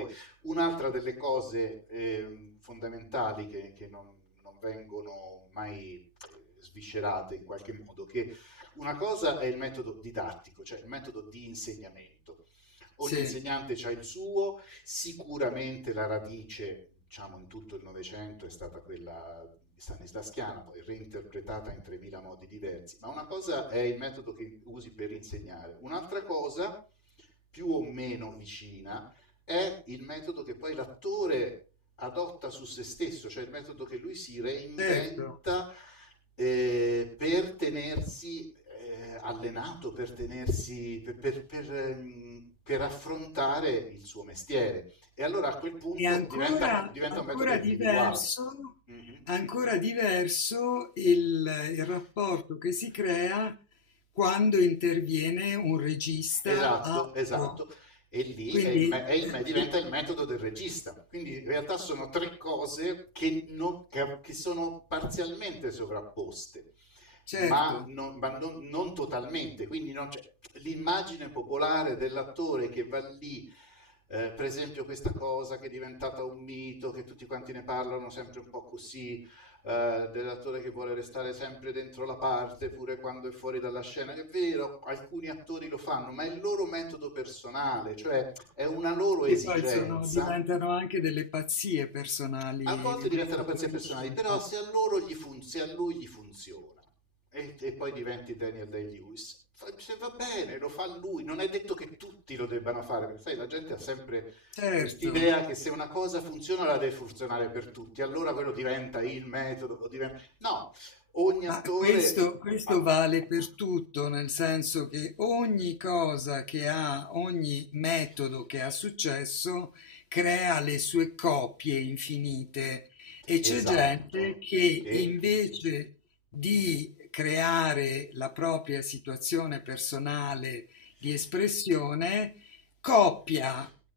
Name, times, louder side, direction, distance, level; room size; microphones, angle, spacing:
voice 1, 0.0-6.4 6.7-10.3 10.6-12.1 12.6-16.8 17.1-19.5 19.8-26.7 27.5-29.0 29.5-31.5 32.0-36.1 36.4-42.4 42.7-44.8 45.2-48.2 48.9-49.2 51.8-52.0 52.9-53.0 56.3-70.2 70.5-90.3 92.7-96.7 97.3-112.1 112.7-112.8 118.2-118.4 123.4-124.3 124.8-125.3 131.0-131.3 133.4-133.7, equal, 80° left, 6.5 m, -34 dB
voice 2, 13.0-13.3 34.8-35.3 46.0-48.7 49.3-53.5 54.2-57.0 57.3-57.5 58.5-58.9 59.2-59.6 67.3-67.8 89.3-93.1 93.7-94.4 104.6-105.2 111.5-125.9 126.3-132.6 132.8-133.7, left 6 dB, 65° left, 1.3 m, -29 dB
24.0 x 8.2 x 3.5 m
omnidirectional pair, 1.2 m